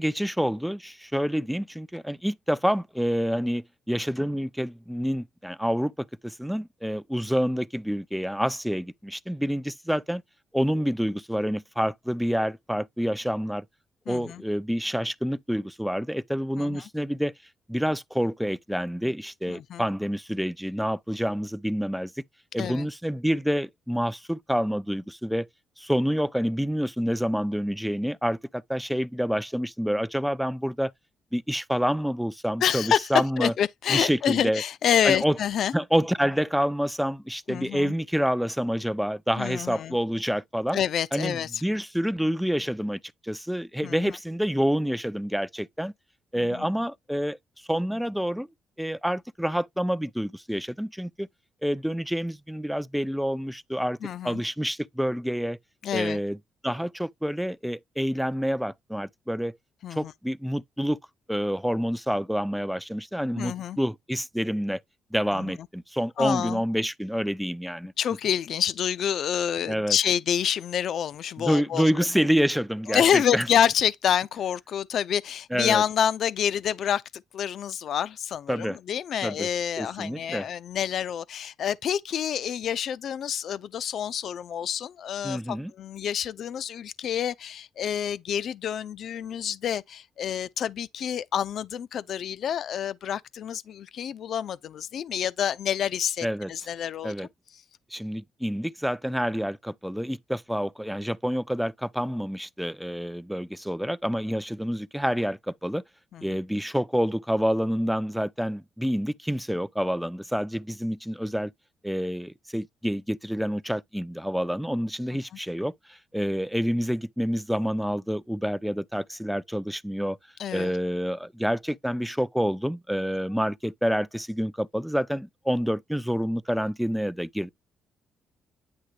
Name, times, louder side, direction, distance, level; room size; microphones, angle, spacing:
voice 1, 0.0-10.2 10.5-13.6 14.1-17.3 17.7-22.1 22.5-25.5 25.8-30.9 31.3-33.5 33.9-34.6 35.0-35.4 35.7-40.8 41.1-45.9 46.3-47.4 47.7-48.5 48.8-51.3 51.6-54.0 54.2-55.6 55.9-56.4 56.6-59.5 59.9-61.0 61.3-64.8 65.1-67.9 69.7-70.0 71.4-73.5 75.5-75.8 78.5-78.8 79.2-79.5 79.8-80.5 85.2-85.7 96.2-96.5 97.0-97.3 97.9-105.8 106.2-111.5 111.8-120.2 120.5-127.5, equal, ahead, 0.6 m, -28 dB
voice 2, 14.1-14.4 16.6-16.8 19.5-19.8 22.6-22.9 32.6-33.1 33.4-35.7 37.5-37.9 39.4-40.0 40.7-41.6 43.8-44.1 46.5-46.7 54.0-54.4 55.8-56.2 59.8-60.1 63.4-63.8 65.3-65.5 66.2-66.6 68.0-71.9 72.9-77.0 77.3-97.1 106.1-106.4 120.4-120.7, left 9 dB, 65° left, 0.7 m, -28 dB
9.9 x 6.2 x 2.4 m
cardioid pair, 90°, 0 cm